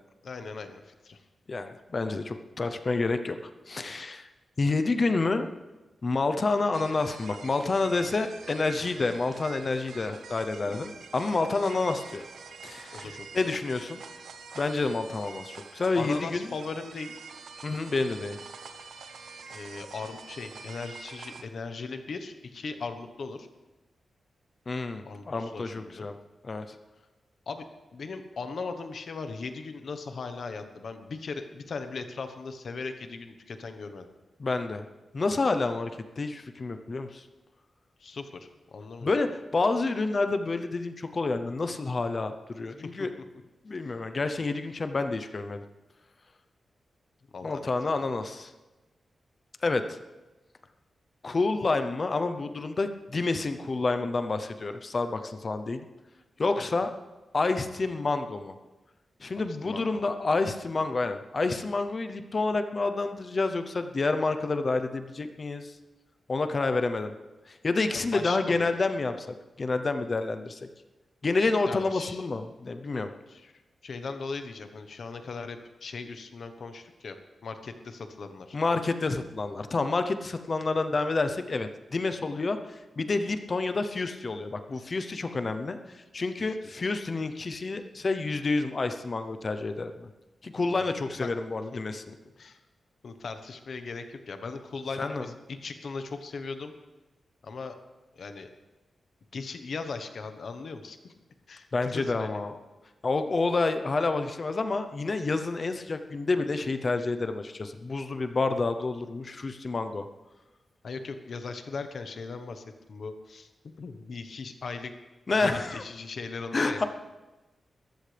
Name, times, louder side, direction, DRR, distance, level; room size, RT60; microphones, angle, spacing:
voice 1, 0.2-1.2 10.5-10.9 12.9-13.5 16.0-17.2 19.5-23.5 25.1-26.1 27.5-27.6 27.9-34.1 38.0-39.1 43.8-44.0 47.3-48.0 56.7-56.8 59.4-60.0 67.9-68.6 71.7-72.3 72.9-73.5 73.8-77.1 77.4-78.6 86.4-86.6 91.2-91.3 91.7-91.8 92.4-92.6 93.0-96.7 97.4-97.8 98.2-98.5 99.3-101.1 101.5-102.4 110.8-113.5 113.8-114.9 115.4-116.8, left 4 dB, 55° left, 8 dB, 1.1 m, -38 dB
voice 2, 1.5-3.4 3.7-4.3 4.6-5.5 6.0-12.3 12.6-13.1 13.3-14.0 14.5-16.5 17.6-18.4 24.7-26.1 26.4-26.7 34.4-34.8 35.1-35.9 36.2-37.2 39.0-43.1 43.6-45.6 47.4-48.5 49.6-50.0 51.2-55.9 56.4-56.9 57.3-58.5 59.2-65.7 66.3-67.1 67.5-70.6 71.2-73.1 78.5-90.1 90.4-92.0 95.0-95.3 101.7-102.5 103.0-110.1 115.3-115.8 116.5-116.9, left 3 dB, 30° left, 8 dB, 0.7 m, -29 dB
sound 1, 6.7-21.4, right 5 dB, 70° right, 0.9 m, -46 dB
21.5 x 14.0 x 3.4 m, 1.1 s
wide cardioid pair, 175°, 0 cm